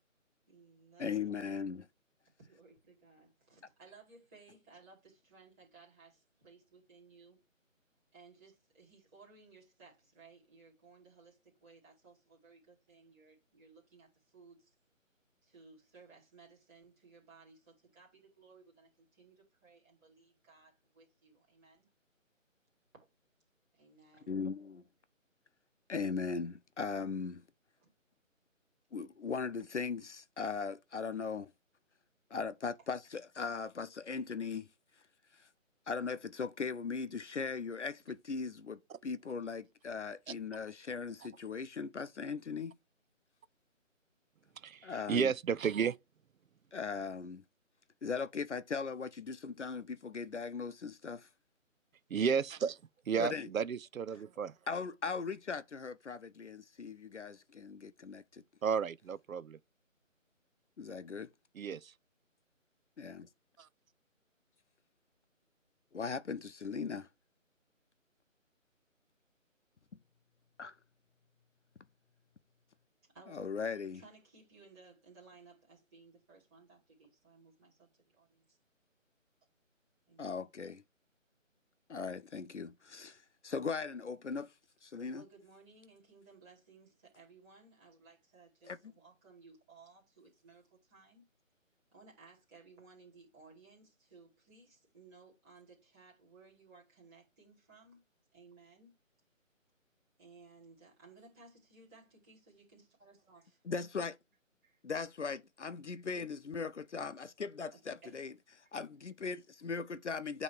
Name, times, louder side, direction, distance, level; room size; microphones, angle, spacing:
voice 1, 0.5-1.6 2.5-7.4 8.1-14.7 15.4-21.9 22.9-23.1 23.7-24.3 27.8-27.9 73.1-73.5 73.9-78.6 80.1-80.5 85.1-91.2 91.9-98.0 98.3-98.9 100.2-103.6 104.6-104.8 107.9-108.3, right 4 dB, 10° right, 2.7 m, -60 dB
voice 2, 1.0-1.9 24.3-24.8 25.9-27.5 28.9-31.5 32.3-34.7 35.3-35.5 35.9-42.8 44.8-45.3 46.7-47.4 48.0-51.3 53.2-53.5 54.7-58.4 60.8-61.3 63.0-63.3 65.9-67.1 70.6-70.7 73.3-74.0 80.2-80.8 81.9-84.5 84.8-85.2 88.6-88.8 103.7-104.2 104.8-108.3 108.7-110.4, left 5 dB, 60° left, 0.7 m, -39 dB
voice 3, 44.6-46.0 52.1-52.8 53.1-54.5 58.6-59.6 61.6-61.9, right 6 dB, 85° right, 0.6 m, -32 dB
9.2 x 3.1 x 4.5 m
figure-of-eight pair, 160°, 40 cm